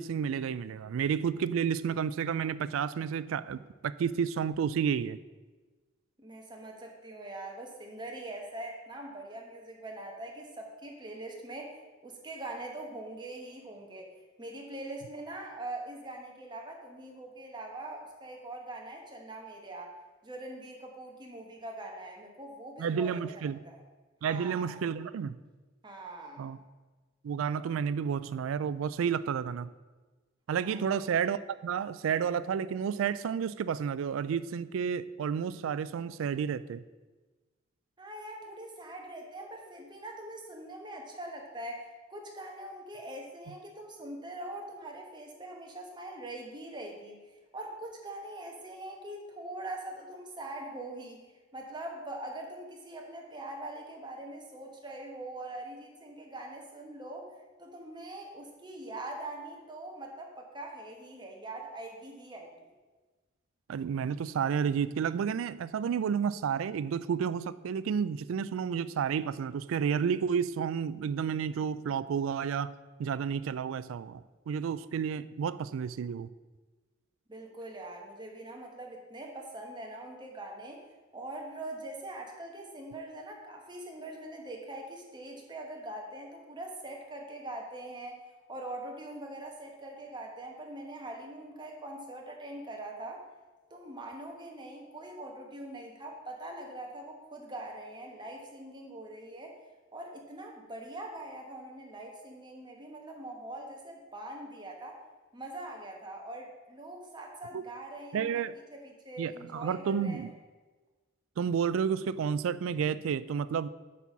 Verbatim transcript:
सिंह मिलेगा ही मिलेगा। मेरी खुद की प्लेलिस्ट में कम से कम मैंने पचास में से पच्चीस तीस सॉन्ग तो उसी के ही है। मैं समझ सकती हूँ यार, वो सिंगर ही ऐसा है, इतना बढ़िया म्यूजिक बनाता है कि सबकी प्लेलिस्ट में उसके गाने तो होंगे ही होंगे। मेरी प्लेलिस्ट में ना अ, इस गाने के अलावा, तुम ही हो के अलावा, उसका एक और गाना है चन्ना मेरेया, जो रणबीर कपूर की मूवी का गाना है, मेरे को वो भी ऐ दिल है बहुत अच्छा मुश्किल, लगता है। ऐ दिल है हाँ मुश्किल का ना? हाँ। हाँ, वो गाना तो मैंने भी बहुत सुना यार, वो बहुत सही लगता था गाना। हालांकि थोड़ा सैड वाला था, सैड वाला था, लेकिन वो सैड सॉन्ग भी उसके पसंद आ गए। अरिजीत सिंह के ऑलमोस्ट सारे सॉन्ग सैड ही रहते। हाँ यार, थोड़े सैड रहते हैं पर फिर भी ना तुम्हें सुनने में अच्छा लगता है। कुछ गाने उनके ऐसे हैं कि तुम सुनते रहो और तुम्हारे फेस पे हमेशा स्माइल रहेगी ही रहेगी। और कुछ गाने ऐसे हैं कि थोड़ा सा तो तुम सैड हो ही। मतलब अगर तुम किसी अपने प्यार वाले के बारे में सोच रहे हो और अरिजीत सिंह के गाने सुन लो, तो तुम्हें उसकी याद आनी तो मतलब पक्का है ही है, याद आएगी ही आएगी। अरे मैंने तो सारे अरिजीत के लगभग, यानी ऐसा तो नहीं बोलूंगा सारे, एक दो छूटे हो सकते हैं, लेकिन जितने सुनो मुझे सारे ही पसंद है। तो उसके रेयरली कोई सॉन्ग एकदम मैंने जो फ्लॉप होगा या ज्यादा नहीं चला होगा ऐसा होगा। मुझे तो उसके लिए बहुत पसंद है, इसीलिए वो। बिल्कुल यार, मुझे भी ना मतलब इतने पसंद है ना उनके गाने। और जैसे आजकल के सिंगर्स है ना, काफी सिंगर्स मैंने देखा है कि स्टेज पे अगर गाते हैं तो पूरा सेट करके गाते हैं और ऑटो ट्यून वगैरह सेट करके गाते हैं। पर मैंने हाल ही में उनका एक कॉन्सर्ट अटेंड करा था, तो मानोगे नहीं, कोई ऑटो ट्यून नहीं था, पता लग रहा था वो खुद गा रहे हैं, लाइव सिंगिंग हो रही है। और इतना बढ़िया गाया था उन्होंने लाइव सिंगिंग में भी, मतलब माहौल जैसे बांध दिया था। मजा आ गया था और लोग साथ साथ गा रहे हैं, ये उनके पीछे पीछे ये एंजॉय अगर कर तुम रहे हैं। तुम बोल रहे हो कि उसके कॉन्सर्ट में गए थे, तो मतलब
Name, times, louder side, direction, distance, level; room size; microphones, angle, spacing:
voice 1, 0.0-5.2 22.8-23.6 24.2-25.4 26.4-26.6 27.2-29.7 30.5-36.8 63.7-72.7 73.0-76.3 107.5-107.6 108.1-108.5 109.2-110.3 111.4-113.7, right 7 dB, 85° right, 0.3 m, -31 dB
voice 2, 6.2-14.1 14.4-20.0 20.2-23.2 23.6-23.8 24.2-24.8 25.8-26.5 30.6-31.0 38.0-51.2 51.5-57.3 57.6-62.7 77.3-80.8 81.1-88.2 88.5-93.2 93.7-99.6 99.9-105.0 105.3-110.3, right 1 dB, 25° right, 1.2 m, -43 dB
8.2 x 4.2 x 5.9 m
head